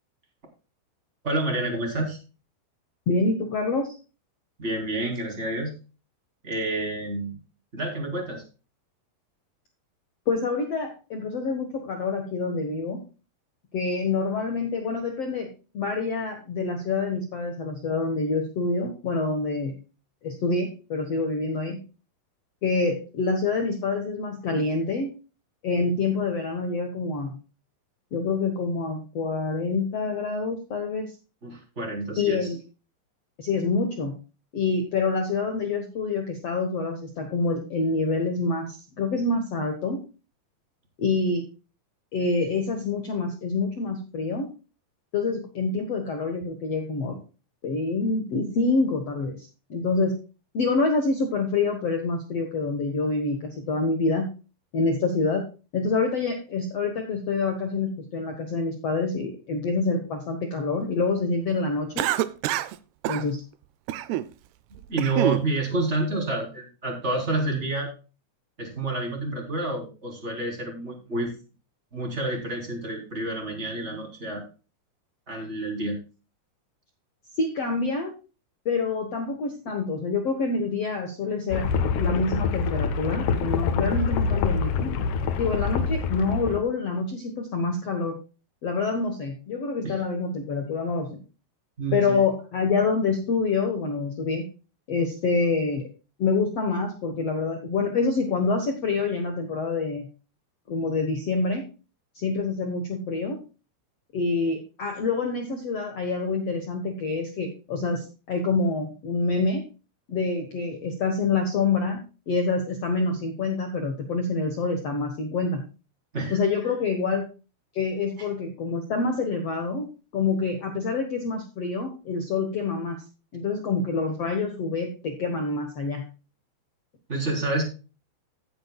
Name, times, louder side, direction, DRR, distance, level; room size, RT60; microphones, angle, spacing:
voice 1, 1.2-2.2 4.6-5.8 6.4-7.4 7.7-8.4 31.4-32.5 64.9-67.9 68.6-71.3 71.9-74.4 75.3-76.0 89.8-90.0 91.8-92.2 116.1-116.4 127.1-127.6, right 2 dB, 15° right, 1 dB, 3.2 m, -29 dB
voice 2, 3.1-4.0 10.3-13.0 13.7-19.8 20.2-21.8 22.6-25.1 25.6-27.4 28.1-31.1 32.2-32.6 33.4-34.1 34.5-40.0 41.0-41.5 42.1-44.5 45.1-47.2 47.6-50.1 50.5-54.3 54.7-55.4 55.7-62.1 63.1-63.4 77.4-78.1 78.6-81.7 82.0-84.9 85.4-88.2 88.6-91.2 91.9-94.5 94.9-95.8 96.2-100.1 100.7-101.6 102.1-103.4 104.1-109.6 110.1-115.6 116.3-117.2 117.7-119.9 120.1-123.0 123.3-126.0, left 3 dB, 70° left, 4 dB, 1.5 m, -26 dB
Cough, 62.0-62.8 63.0-63.3 63.9-64.3 64.8-65.5, right 14 dB, 80° right, 2.3 m, -26 dB
sound 1, 81.5-86.6, left 5 dB, 85° left, 1.7 m, -26 dB
16.0 x 8.0 x 2.3 m, 0.33 s
omnidirectional pair, 5.0 m